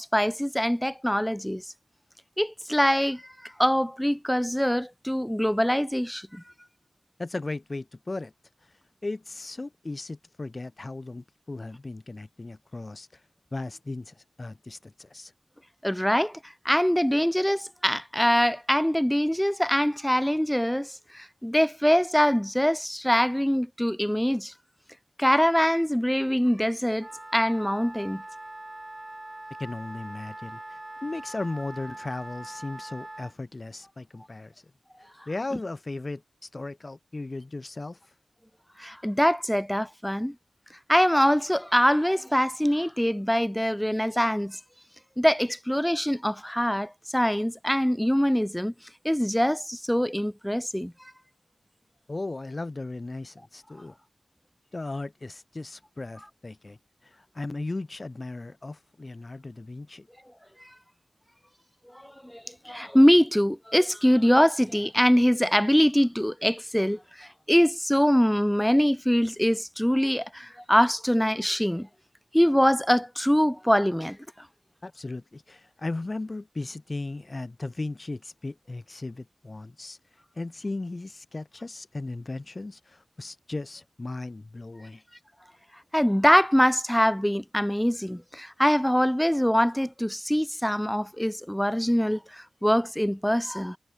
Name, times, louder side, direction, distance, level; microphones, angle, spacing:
voice 1, 0.0-1.7 2.4-6.4 15.8-24.5 25.2-28.2 38.8-40.4 40.9-44.6 45.2-48.7 49.0-50.9 61.9-71.9 72.3-74.5 85.9-93.8, equal, 5° left, 0.3 m, -23 dB
voice 2, 7.2-8.3 8.6-8.7 9.0-13.2 13.5-15.3 29.6-34.6 35.0-38.1 52.1-54.0 54.7-60.1 74.8-80.0 80.4-85.0, left 2 dB, 40° left, 0.7 m, -36 dB
Wind instrument woodwind instrument, 27.0-33.3, right 1 dB, 25° right, 4.0 m, -42 dB
cardioid pair, 50°, 0 cm